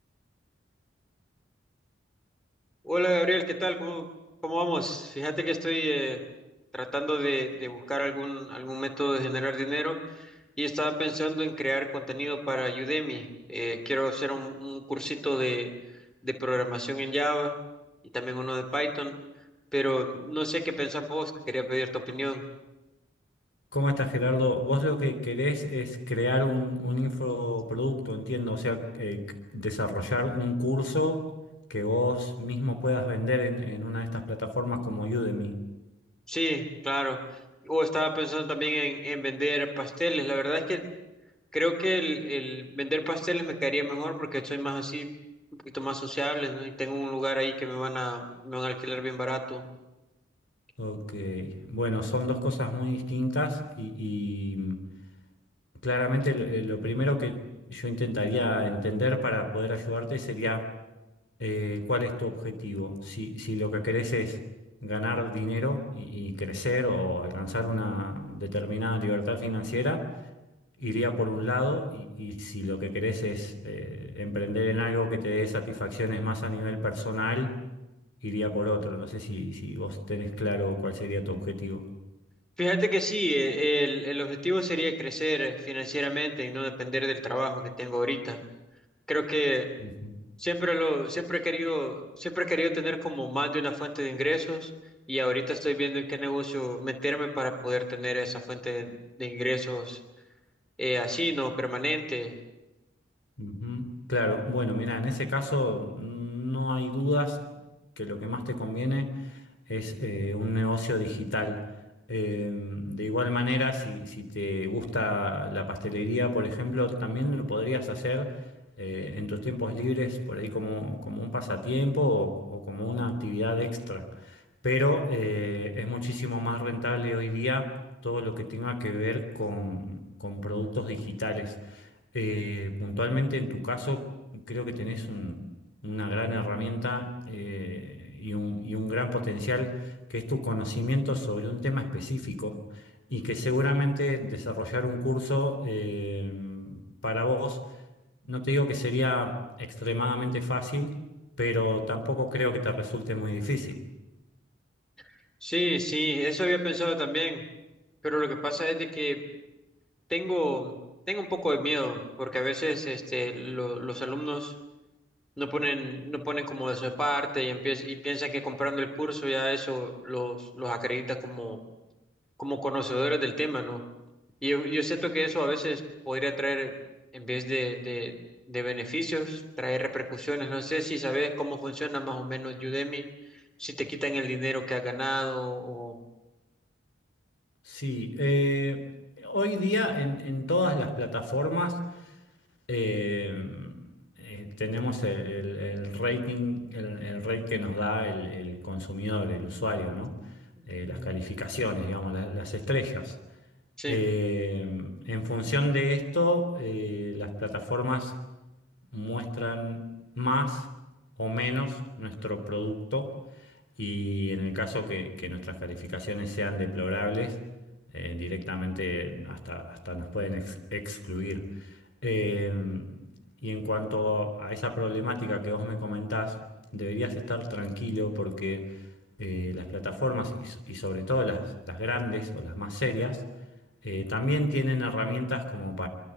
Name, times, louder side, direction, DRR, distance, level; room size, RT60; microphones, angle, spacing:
voice 1, 2.8-4.1 4.4-6.2 6.7-15.7 16.2-17.5 18.1-19.1 19.7-22.4 36.3-37.2 37.6-40.9 41.5-45.1 45.6-49.6 82.6-88.4 89.1-89.7 90.4-94.7 95.1-100.0 100.8-102.3 155.4-157.4 158.0-159.2 160.1-160.7 161.1-164.5 165.4-171.6 172.4-173.8 174.4-176.7 177.1-178.1 178.5-183.0 183.6-186.0 200.8-201.1 203.8-204.0, equal, 5° left, 6 dB, 2.9 m, -30 dB
voice 2, 23.7-31.2 31.7-35.6 50.8-54.8 55.8-57.3 57.7-60.7 61.4-64.4 64.8-70.1 70.8-77.5 78.2-81.8 89.8-90.1 103.4-107.4 108.0-109.4 109.7-111.7 112.1-118.4 118.8-127.8 128.0-131.9 132.1-134.1 134.3-135.5 135.8-142.8 143.1-147.7 148.2-151.0 151.4-153.8 187.7-188.8 189.2-191.8 192.7-193.8 194.2-200.1 200.7-203.2 203.9-208.1 208.9-209.8 210.2-210.7 211.2-213.1 213.8-217.4 217.9-221.7 222.0-223.0 223.4-226.5 226.7-228.7 229.2-233.2 233.8-235.9, left 1 dB, 75° left, 9 dB, 3.6 m, -30 dB
24.5 x 24.5 x 8.0 m, 0.99 s
head